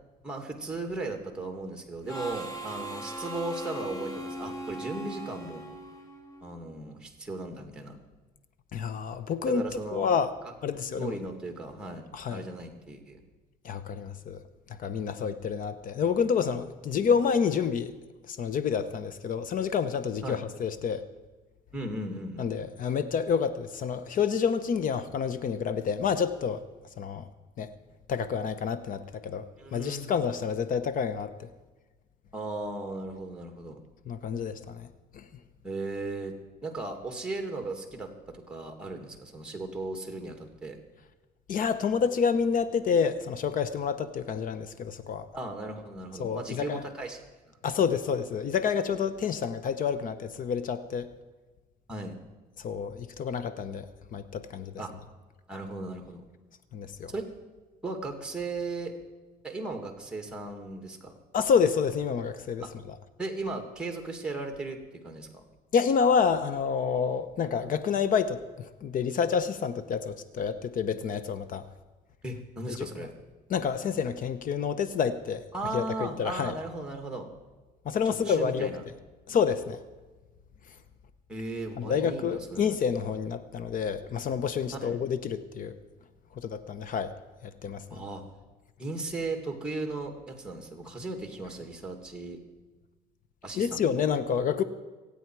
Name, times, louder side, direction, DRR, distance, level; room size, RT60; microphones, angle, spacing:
voice 1, 0.2-5.6 6.4-8.0 9.4-10.1 10.7-12.0 12.3-13.2 20.2-20.4 21.7-22.5 29.6-30.1 32.3-33.8 35.6-36.4 36.6-40.8 45.3-47.2 51.9-52.2 54.8-54.9 55.5-56.2 57.1-57.3 57.8-58.9 59.4-61.1 63.2-64.8 65.0-65.3 72.2-73.1 75.5-77.3 78.0-78.8 81.3-82.8 84.7-85.0 87.9-88.2 88.8-92.4 93.4-94.0, right 2 dB, 5° right, 4 dB, 2.2 m, -36 dB
Harmonica, 2.1-6.5, right 1 dB, 20° left, 2.0 m, -39 dB
voice 2, 8.7-10.3 10.6-11.2 12.1-12.4 13.6-14.4 14.8-17.9 18.3-21.0 22.4-26.6 27.0-27.3 27.6-27.7 28.1-31.5 34.1-34.9 35.1-35.2 41.5-45.3 46.2-46.8 47.6-51.1 52.6-53.9 54.1-54.7 56.7-57.1 61.3-63.0 65.7-71.6 72.7-73.1 73.5-75.4 75.7-76.5 77.8-78.7 79.3-79.8 81.8-85.7 86.4-87.1 87.4-88.0 93.5-94.6, left 6 dB, 55° left, 13 dB, 0.9 m, -28 dB
24.5 x 8.8 x 4.7 m, 1.2 s
cardioid pair, 110°, 17 cm